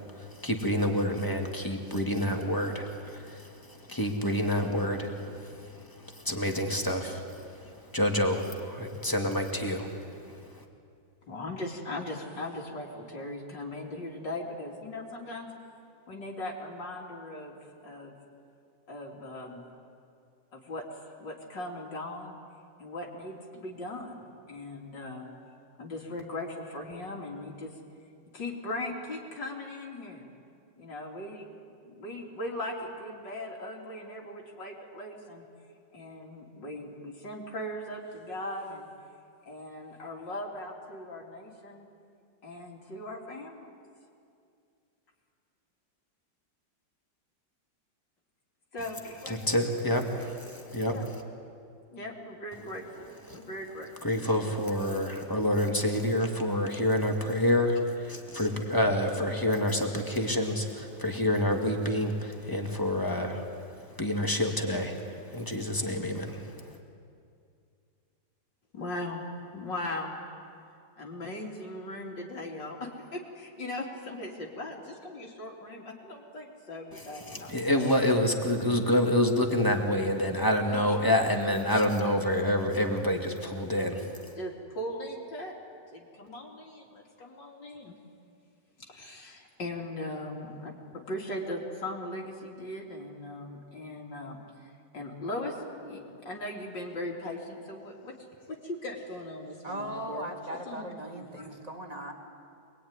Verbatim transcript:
Keep reading the word, man. Keep reading that word. Keep reading that word. It's amazing stuff. Jojo, I send the mic to you. Well, I'm just, I'm just, I'm just grateful Terry's come in here today because, you know, sometimes we need that reminder of, of, of, um, of what's, what's come and gone and what needs to be done. And uh, I'm just very grateful for him, and he just keep bring, keep coming in here. You know, we, we, we like it good, bad, ugly, and every which way but loose, and and we, we send prayers up to God and, and our love out to our nation and to our families. So that's it. Yep. Yep. Yep. We're very grateful. We're very grateful. Grateful for our Lord and Savior, for hearing our prayer, for uh, for hearing our supplications, for hearing our weeping, and for uh, being our shield today. In Jesus' name, amen. Wow, wow. Amazing room today, y'all. You know, somebody said, wow, is this going to be a short room? I don't think so. It, it, was, it, was, it was good. It was looking that way, and then I don't know, and then I don't know if everybody just pulled in. Just pulled in, said, come on in, let's come on in. And um, I appreciate the song Legacy did, and, um, and, um, And Lois, I know you've been very patient, so what what, what you got going on this morning? Oh, I've got about a million things going on.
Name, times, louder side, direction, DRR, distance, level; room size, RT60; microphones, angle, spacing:
voice 1, 0.1-10.0 10.2-10.3 49.3-51.0 53.3-53.4 54.0-63.4 64.0-66.5 77.3-84.2, left 1 dB, 10° left, 2 dB, 2.3 m, -28 dB
voice 2, 11.2-15.5 16.1-17.6 17.8-18.1 18.9-19.6 20.5-20.9 21.2-22.4 22.8-25.3 25.8-27.8 28.3-30.2 30.8-31.5 31.8-35.4 35.9-38.9 39.5-41.9 42.4-43.7 48.7-50.0 50.9-51.1 51.9-54.2 54.7-55.0 68.7-69.2 69.5-70.1 71.0-78.1 84.4-85.5 85.9-88.0 88.8-98.1 98.5-100.3 100.7-100.9 101.2-101.5, left 1 dB, 65° left, -1 dB, 3.5 m, -39 dB
voice 3, 99.6-102.1, right 1 dB, 20° right, 3 dB, 2.4 m, -38 dB
25.5 x 21.5 x 9.7 m, 2.4 s
omnidirectional pair, 2.1 m